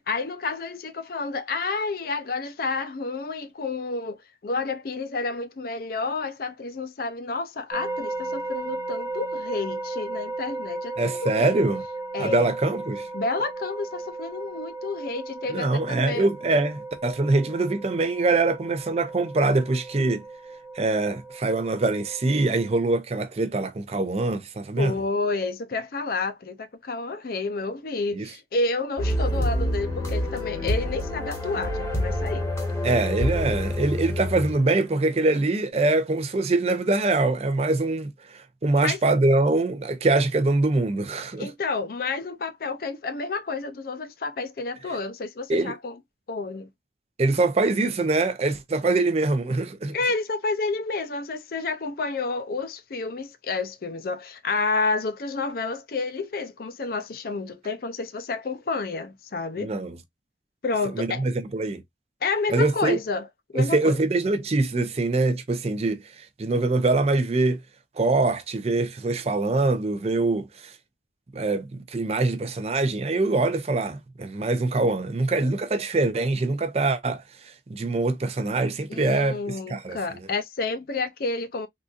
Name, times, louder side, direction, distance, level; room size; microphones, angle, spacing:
voice 1, 0.0-11.6 12.1-12.5 13.1-16.3 24.8-32.5 38.7-39.0 41.4-46.0 46.3-46.7 49.9-59.7 60.6-61.3 62.2-63.3 63.5-64.0 78.9-81.7, left 3 dB, 50° left, 0.4 m, -30 dB
sound 1, 7.7-22.7, right 2 dB, 15° right, 0.9 m, -36 dB
voice 2, 11.0-11.8 12.2-13.1 15.5-20.2 20.7-24.9 28.1-28.3 32.8-41.5 45.5-45.7 47.2-49.9 59.6-60.0 61.0-61.8 62.5-63.0 63.5-67.6 68.0-70.7 71.3-80.0, right 2 dB, 35° right, 0.4 m, -24 dB
sound 2, 29.0-35.1, left 1 dB, 15° left, 0.9 m, -27 dB
3.7 x 2.5 x 2.4 m
head